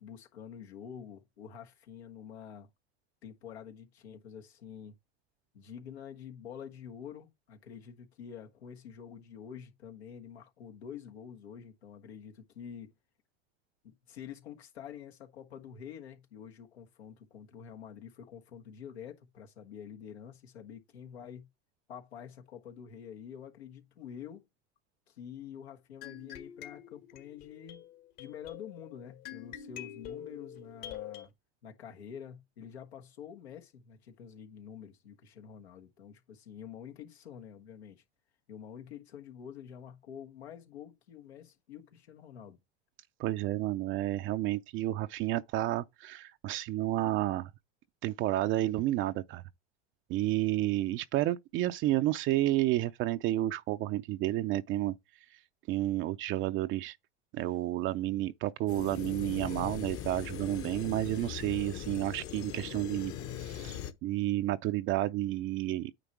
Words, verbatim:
buscando o jogo, o Rafinha numa temporada de Champions assim digna de bola de ouro. Acredito que eh, com esse jogo de hoje também ele marcou dois gols hoje, então acredito que se eles conquistarem essa Copa do Rei, né, que hoje o confronto contra o Real Madrid foi confronto direto para saber a liderança e saber quem vai papar essa Copa do Rei aí, eu acredito eu que o Rafinha vai vir aí para a campanha de, de melhor do mundo, né, pelos seus números na, na carreira. Ele já passou o Messi na Champions League em números e o Cristiano Ronaldo, então, tipo assim, em uma única edição, né, obviamente. Em uma única edição de gols ele já marcou mais gol que o Messi e o Cristiano Ronaldo. Pois é, mano, é realmente o Rafinha tá assim numa temporada iluminada, cara. E espero, e assim, eu não sei referente aí os concorrentes dele, né? Tem, tem outros jogadores, né? O Lamine, próprio Lamine Yamal, né? Tá jogando bem, mas eu não sei, assim, eu acho que em questão de, de maturidade e,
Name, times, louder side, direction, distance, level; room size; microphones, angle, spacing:
voice 1, 0.0-2.7 3.2-4.9 5.5-12.9 13.8-21.5 21.9-24.5 25.1-27.9 28.2-31.3 31.6-38.0 38.5-42.6, left 8 dB, 90° left, 1.5 m, -47 dB
sound 1, 26.0-31.3, left 10 dB, 60° left, 1.9 m, -46 dB
voice 2, 43.2-47.5 48.0-49.4 50.1-55.0 55.7-57.0 57.3-65.9, right 15 dB, 40° right, 0.5 m, -31 dB
sound 2, 58.7-63.9, left 10 dB, 45° left, 1.1 m, -40 dB
9.1 x 3.2 x 4.7 m
hypercardioid pair, 105°, 31 cm